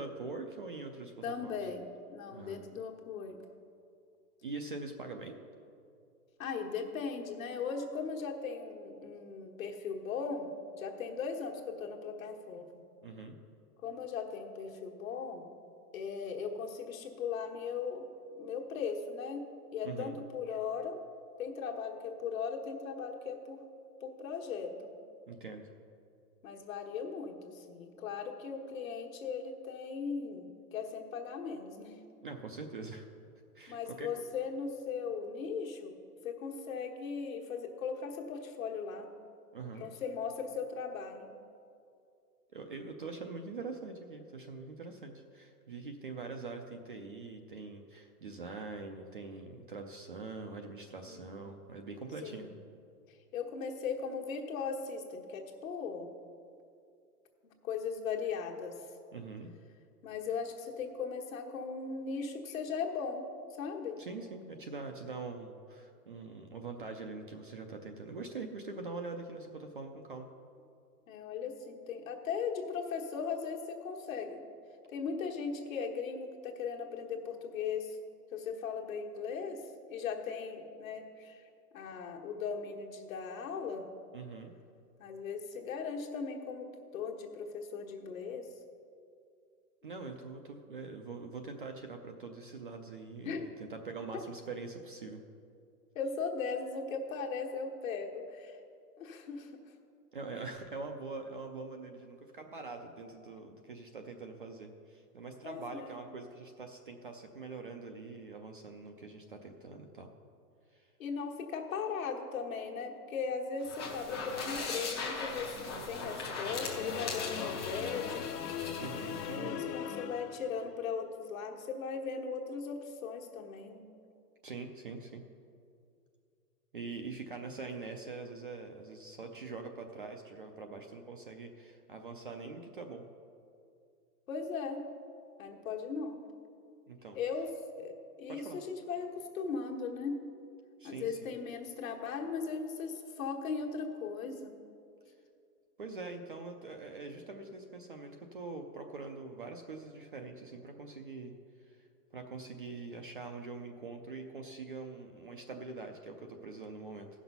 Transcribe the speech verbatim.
Upwork ou em outras plataformas? Também, não, ah. dentro do Upwork. E esse serviço paga bem? Aí depende, né? Hoje, como eu já tenho um perfil bom, já tem dois anos que eu estou na plataforma. Uhum. Como eu já tenho um perfil bom, é, eu consigo estipular meu, meu preço, né? E é uhum. tanto por hora, tem trabalho que é por hora, tem trabalho que é por, por projeto. Entendo. Mas varia muito, sim. Claro que o cliente, ele tem, quer sempre pagar menos, né? Não, com certeza. Mas okay. você, no seu nicho, você consegue fazer, colocar seu portfólio lá. Uhum. Então, você mostra o seu trabalho. Eu, eu tô achando muito interessante aqui, tô achando muito interessante. Vi que tem várias áreas, tem T I, tem design, tem tradução, administração, mas bem completinho. Sim. Eu comecei como virtual assistant, que é tipo coisas variadas. Uhum. Mas eu acho que você tem que começar com um nicho que você já é bom, sabe? Sim, sim, te dá, te dá um, um, uma vantagem ali no que você já está tentando. Gostei, gostei, vou dar uma olhada aqui nessa plataforma com calma. É, olha assim, tem, até de professor às vezes você consegue. Tem muita gente que é gringo que está querendo aprender português. Se você fala bem inglês e já tem, né, a, o domínio de dar aula, uhum. às vezes se garante também como tutor de professor de inglês. Não, eu, tô, tô, eu vou, vou tentar tirar para todos esses lados aí, tentar pegar o máximo de experiência possível. Eu sou dessas, o que aparece eu pego. É, é, é, uma boa, é uma boa maneira de nunca ficar parado dentro do, do que a gente está tentando fazer. Ainda mais trabalho, que é uma coisa que a gente tá, tem que estar sempre melhorando ali, avançando no que a gente está tentando e tal. E não ficar parado também, né? Porque às vezes você está procurando emprego, muitas vezes não tem resposta, ele vai dando emprego. Você vai atirando para outros lados, você vai vendo outras opções também. Sim, sim, sim. E, e ficar nessa inércia, às vezes, é, às vezes só te joga para trás, te joga para baixo, tu não consegue avançar nem no que tu é bom. Pois é, aí não pode não. Então. Eu, e isso falar. A gente vai acostumando, né? Às sim, vezes sim. tem menos trabalho, mas aí você foca em outra coisa. Pois é, então é justamente nesse pensamento que eu estou procurando várias coisas diferentes assim para conseguir para conseguir achar onde eu me encontro e consiga um, uma estabilidade, que é o que eu estou precisando no momento.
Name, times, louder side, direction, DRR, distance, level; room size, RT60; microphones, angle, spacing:
voice 1, 0.0-1.6 2.3-2.7 4.4-5.4 13.0-13.4 19.8-20.2 25.3-25.7 32.2-33.1 33.5-34.2 39.5-39.9 42.5-52.5 59.1-59.5 64.0-70.3 84.1-84.5 89.8-95.2 100.1-110.1 110.7-110.9 118.8-119.6 124.4-125.2 126.7-133.0 136.9-137.2 138.3-138.6 140.8-141.3 145.8-151.3 151.7-151.8 152.1-157.1, right 3 dB, 35° right, 4 dB, 0.4 m, -44 dB
voice 2, 1.2-1.8 2.1-3.4 6.4-10.5 10.8-12.7 13.8-15.5 15.9-18.1 18.4-19.4 19.7-21.0 21.4-23.6 24.0-24.7 26.4-31.9 33.7-35.9 36.2-39.1 39.8-41.3 51.0-51.2 52.2-52.5 53.3-56.1 57.4-58.8 60.0-63.3 63.6-64.0 71.1-74.4 74.9-78.0 78.3-79.6 79.9-81.4 81.7-83.9 85.0-88.5 93.2-93.4 95.9-98.6 99.0-99.5 105.4-106.0 111.0-118.3 119.2-123.8 134.3-134.8 135.4-136.2 137.1-137.5 137.8-140.2 140.8-144.5, left 5 dB, 55° left, 1 dB, 1.4 m, -38 dB
sound 1, 113.6-119.4, left 4 dB, 15° left, 0.6 m, -39 dB
sound 2, 116.5-120.9, left 9 dB, 85° left, 0.8 m, -40 dB
15.0 x 6.0 x 5.4 m, 2.4 s
hypercardioid pair, 170°, 47 cm